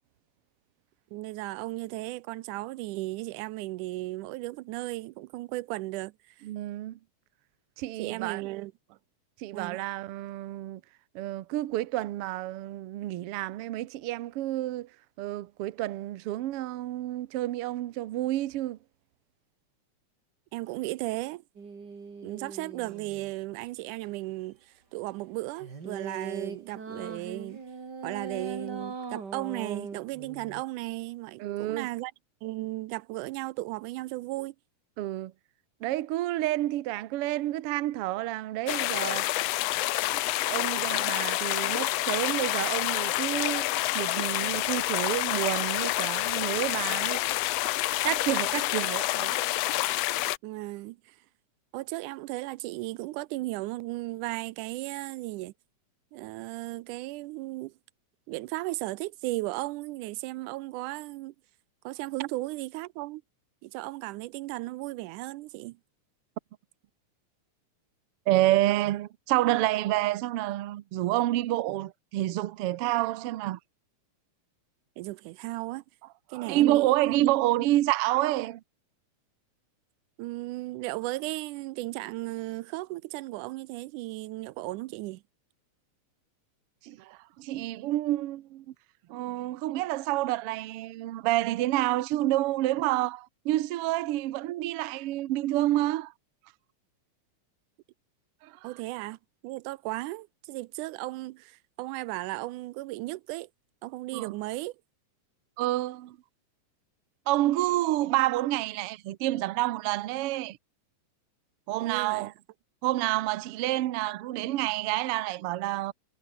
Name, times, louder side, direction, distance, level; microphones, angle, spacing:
voice 1, 1.1-6.4 8.0-9.0 9.5-9.8 20.5-21.4 22.2-27.6 28.0-32.1 32.4-34.6 50.4-51.2 51.7-55.5 56.1-57.7 58.3-61.3 61.8-63.2 63.6-65.8 75.0-75.8 76.3-77.0 80.2-85.2 98.6-99.2 99.4-103.5 103.8-104.8 111.8-112.3, right 19 dB, 90° right, 2.1 m, -35 dB
voice 2, 6.4-7.0 7.8-8.4 9.4-10.8 11.1-14.9 15.2-18.8 31.4-31.9 35.0-35.3 35.8-39.3 40.4-43.7 43.9-47.2 48.0-49.4 68.3-73.6 76.3-78.6 86.8-88.6 89.1-96.1 98.4-98.7 104.1-104.3 105.6-106.2 107.3-110.6 111.7-112.3 112.8-115.9, right 16 dB, 65° right, 1.5 m, -29 dB
sound 1, 21.6-23.3 25.6-30.6, right 5 dB, 35° right, 3.0 m, -40 dB
sound 2, 38.7-50.4, left 17 dB, 80° left, 1.5 m, -28 dB
sound 3, 44.0-49.2, left 1 dB, 15° left, 6.1 m, -60 dB
omnidirectional pair, 3.5 m